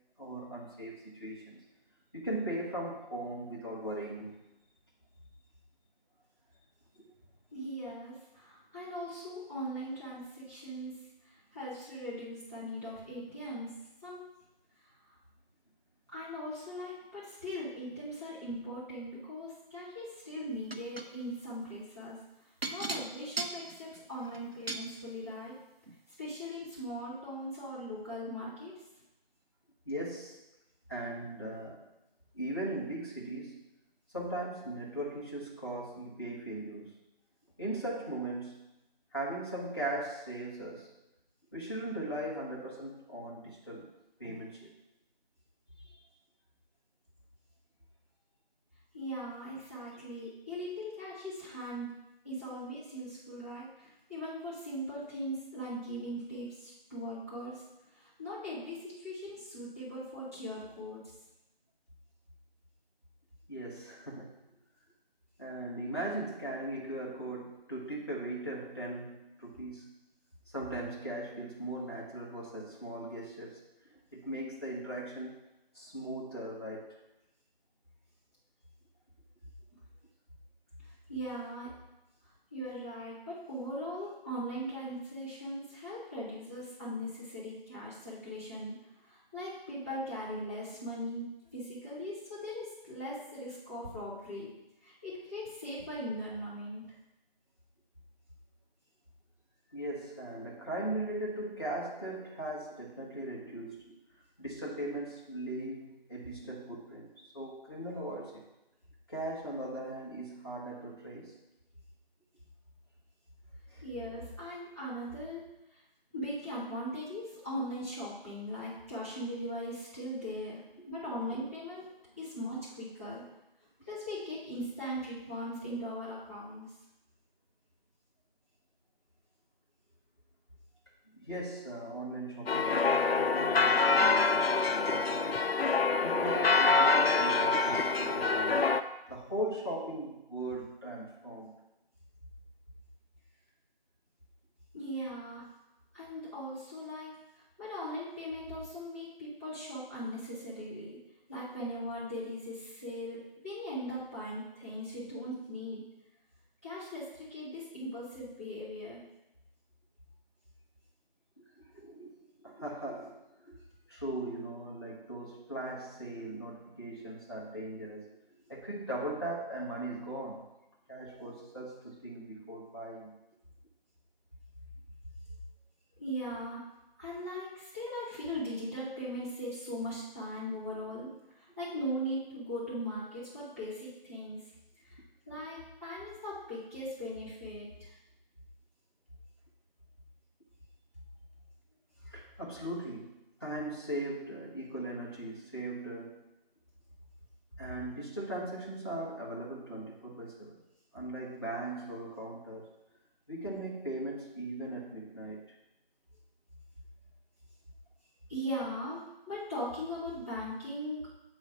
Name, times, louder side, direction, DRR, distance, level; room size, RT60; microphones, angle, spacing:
voice 1, 0.2-1.6 2.1-4.4 7.0-7.1 29.8-30.4 30.9-31.9 32.3-33.6 34.1-36.9 37.6-38.7 39.1-40.9 41.5-43.9 44.2-44.7 45.8-46.0 63.5-64.4 65.4-69.9 70.5-75.4 75.7-77.0 99.7-108.4 109.1-111.4 113.7-113.8 122.1-122.2 131.1-135.5 136.0-138.7 139.1-141.5 161.6-162.1 162.4-163.6 163.9-168.1 168.5-170.5 170.9-173.1 181.0-181.1 192.0-196.2 197.6-200.6 200.9-202.7 203.3-205.4, right 1 dB, 25° left, -6 dB, 1.1 m, -39 dB
voice 2, 7.5-10.9 11.5-13.7 14.0-14.2 16.1-22.2 22.7-25.5 26.2-28.7 48.9-51.9 52.2-57.6 57.9-61.0 81.1-81.7 82.5-88.7 89.0-91.2 91.5-94.5 94.8-96.8 113.8-115.4 115.7-115.8 116.1-120.6 120.9-121.9 122.2-123.2 123.9-126.7 144.7-145.4 145.9-147.1 147.6-151.0 151.3-153.2 153.4-155.8 156.6-159.0 171.1-171.2 176.0-176.6 177.0-181.1 181.4-184.4 184.8-185.0 185.2-188.0 208.3-211.1, equal, 15° right, -15 dB, 1.4 m, -39 dB
Old tea cups and spoon, 20.7-21.1 22.6-24.9 25.9-26.0 26.4-26.5, right 3 dB, 85° right, 0.7 m, -37 dB
sound 1, 132.5-138.8, left 4 dB, 80° left, 0.5 m, -26 dB
8.1 x 3.1 x 4.8 m, 0.93 s
figure-of-eight pair, 170°, 30 cm